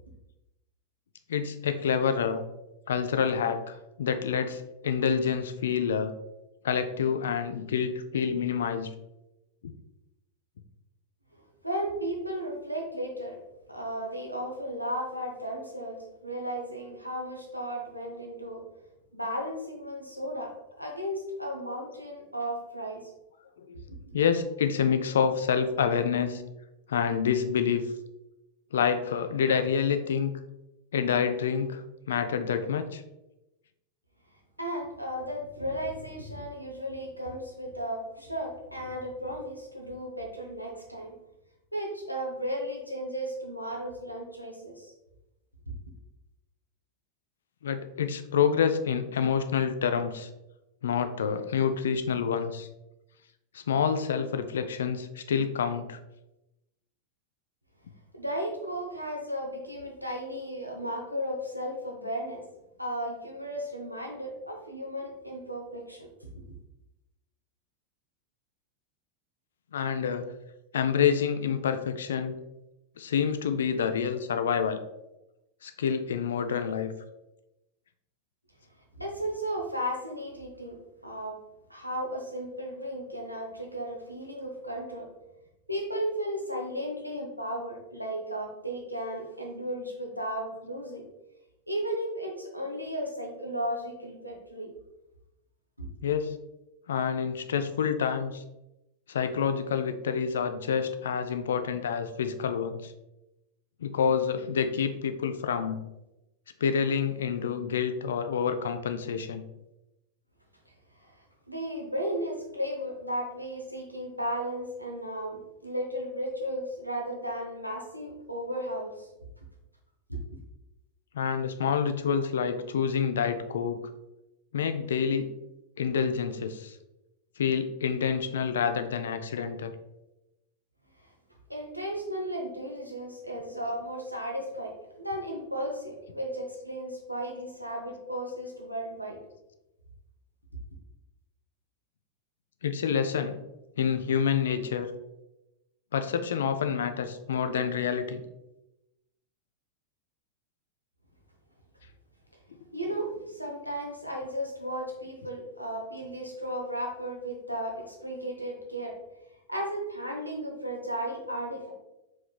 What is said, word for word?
It's a clever uh, cultural hack that lets indulgence feel uh, collective and guilt feel minimized. When people reflect later, uh, they often laugh at themselves, realizing how much thought went into balancing one soda against a mountain of fries. Yes, it's a mix of self awareness and disbelief. Like, uh, did I really think a diet drink mattered that much? And uh, that realization usually comes with a shrug and a promise to do better next time, which uh, rarely changes tomorrow's lunch choices. But it's progress in emotional terms, not uh, nutritional ones. Small self reflections still count. Diet Coke has uh, become a tiny uh, marker of self awareness, a humorous reminder of human imperfection. And uh, embracing imperfection seems to be the real survival skill in modern life. It's also fascinating uh, how a simple drink can uh, trigger a feeling of control. People feel silently empowered, like uh, they can indulge without losing, even if it's only a psychological victory. Yes, and in stressful times, psychological victories are just as important as physical ones because they keep people from spiraling into guilt or overcompensation. The brain is clever that way, seeking balance in um, little rituals rather than massive overhauls. And small rituals like choosing Diet Coke make daily indulgences feel intentional rather than accidental. Intentional intelligence is uh, more satisfying than impulsive, which explains why this habit persists worldwide. It's a lesson in human nature. Perception often matters more than reality. You know, sometimes I just watch people uh, peel the straw wrapper with uh, extricated care, as if handling a fragile artifact.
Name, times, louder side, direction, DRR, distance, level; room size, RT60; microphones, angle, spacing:
voice 1, 1.3-2.4 2.9-6.1 6.6-8.9 9.6-9.7 23.7-23.8 24.1-26.4 26.9-27.8 28.7-30.3 30.9-33.0 47.6-50.3 50.8-52.7 53.5-56.0 69.7-70.2 70.7-72.4 73.0-74.8 75.6-76.9 96.0-96.4 96.9-98.4 99.1-102.9 103.8-105.8 106.6-109.4 121.1-123.8 124.5-125.3 125.8-126.8 127.4-129.7 142.6-143.4 143.8-144.9 145.9-148.2, left 7 dB, 65° left, 9 dB, 0.3 m, -27 dB
voice 2, 11.3-13.4 13.7-18.6 19.1-20.5 20.8-23.0 23.9-24.1 34.6-41.2 41.7-44.9 58.1-62.4 62.8-66.1 66.3-66.5 79.0-80.8 81.0-81.4 81.7-85.1 85.7-91.0 91.7-94.7 95.8-95.9 111.0-111.1 111.5-119.1 120.1-120.2 131.5-139.2 152.7-159.0 159.5-161.7, equal, 90° right, 0 dB, 0.6 m, -35 dB
4.7 x 3.2 x 2.2 m, 0.93 s
figure-of-eight pair, 90°, 0 cm